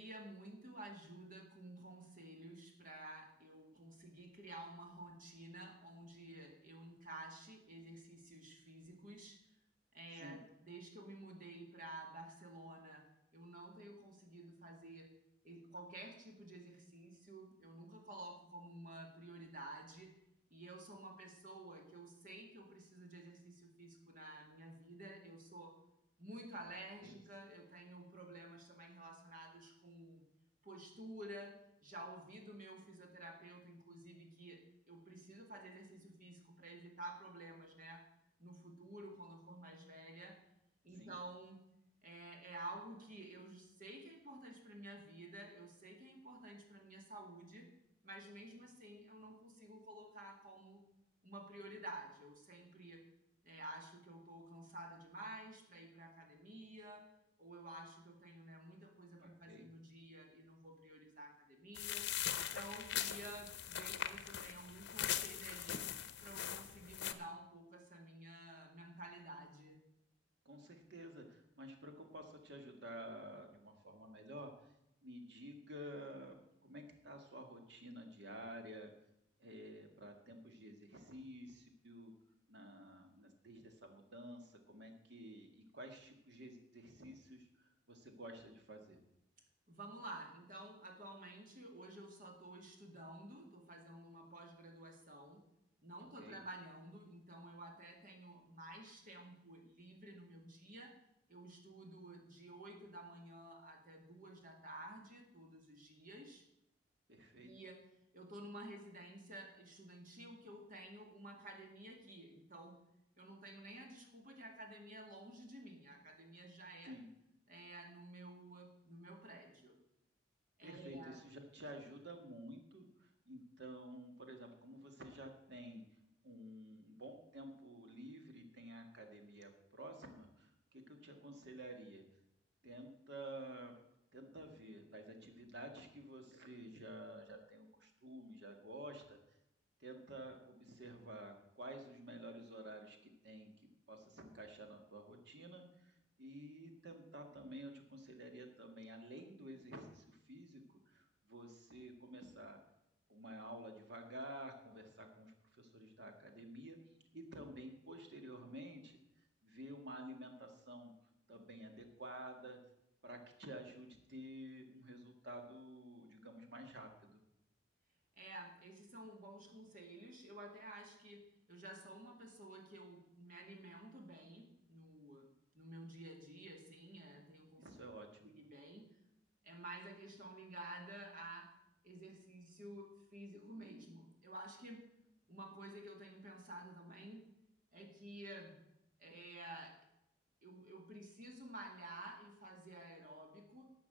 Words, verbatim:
muito ajuda com conselhos para eu conseguir criar uma rotina onde eu encaixe exercícios físicos. É, desde que eu me mudei para Barcelona, eu não tenho conseguido fazer qualquer tipo de exercício, eu nunca coloco como uma prioridade. E eu sou uma pessoa que eu sei que eu preciso de exercício físico na minha vida, eu sou muito alérgica, eu tenho problemas também relacionados com postura, já ouvi do meu fisioterapeuta, inclusive, que eu preciso fazer exercício físico para evitar problemas, né, no futuro, quando eu for mais velha. Então, é, é algo que eu sei que é importante para minha vida, eu sei que é importante para minha saúde, mas mesmo assim eu não consigo colocar como uma prioridade. Eu sempre é, acho que eu estou cansada demais para ir para a academia, ou eu acho que eu tenho, né, muita coisa para okay. fazer no dia e não vou priorizar a academia. Então eu queria ver se você tem algum conselho aí para eu conseguir mudar um pouco essa minha mentalidade. Com certeza, mas para que eu possa te ajudar de uma forma melhor, me diga como é que está a sua rotina diária é, para tempos de exercício, na, na, desde essa mudança, como é que, e quais tipos de exercícios você gosta de fazer? Vamos lá, então atualmente hoje eu só estou estudando, estou fazendo uma pós-graduação, não estou okay. trabalhando, então eu até tenho mais tempo livre no meu dia. Eu estudo de oito da manhã até duas da tarde, todos os dias. Perfeito. E eu estou numa residência estudantil que eu tenho uma academia aqui. Então, eu não tenho nem a desculpa que a academia é longe de mim. A academia já é, é no, meu, no meu prédio. Perfeito, é... isso já te ajuda muito. Então, por exemplo, como você já tem um bom tempo livre e tem a academia próxima, o que, que eu te aconselharia? Tenta, tenta ver das atividades que você já, já tem o costume, já gosta, tenta observar quais os melhores horários que tem que possa se encaixar na tua rotina e tentar também, eu te aconselharia também, além do exercício físico, você começar uma aula devagar, conversar com os professores da academia e também, posteriormente, ver uma alimentação também adequada para que te ajude a ter um resultado, digamos, mais rápido. É, esses são bons conselhos. Eu até acho que eu já sou uma pessoa que eu me alimento bem no, no meu dia a dia, assim, é, tenho conseguido ir bem. É mais a questão ligada a exercício físico mesmo. Eu acho que uma coisa que eu tenho pensado também é que é, eu, eu preciso malhar e fazer aeróbico,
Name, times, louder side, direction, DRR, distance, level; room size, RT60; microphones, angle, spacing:
voice 1, 0.0-9.4 9.9-15.1 15.4-20.1 20.5-25.8 26.2-30.2 30.6-38.1 38.4-40.4 40.8-41.7 42.0-47.7 48.0-50.8 51.2-53.1 53.4-57.1 57.4-62.1 62.5-69.8 89.7-95.4 95.8-100.9 101.3-106.4 107.4-107.9 108.1-112.8 113.2-116.9 117.5-119.8 120.6-121.2 168.2-175.3 175.5-177.7 178.2-178.9 179.4-181.6 181.8-184.8 185.3-187.3 187.7-188.6 189.0-189.9 190.4-193.7, right 1 dB, 45° right, 2 dB, 2.1 m, -52 dB
voice 2, 59.2-59.7 70.5-74.5 75.0-78.9 79.4-82.1 82.5-89.0 96.2-96.4 107.1-107.5 116.9-117.1 120.6-125.8 126.2-132.0 132.6-133.7 134.1-139.2 139.8-143.5 143.9-152.6 153.1-156.8 157.1-159.0 159.4-160.9 161.3-162.6 163.0-167.2 177.6-178.3, right 1 dB, 65° right, 5 dB, 1.8 m, -52 dB
sound 1, 61.8-67.1, left 10 dB, 60° left, 0.8 m, -41 dB
12.0 x 5.9 x 9.0 m, 0.80 s
head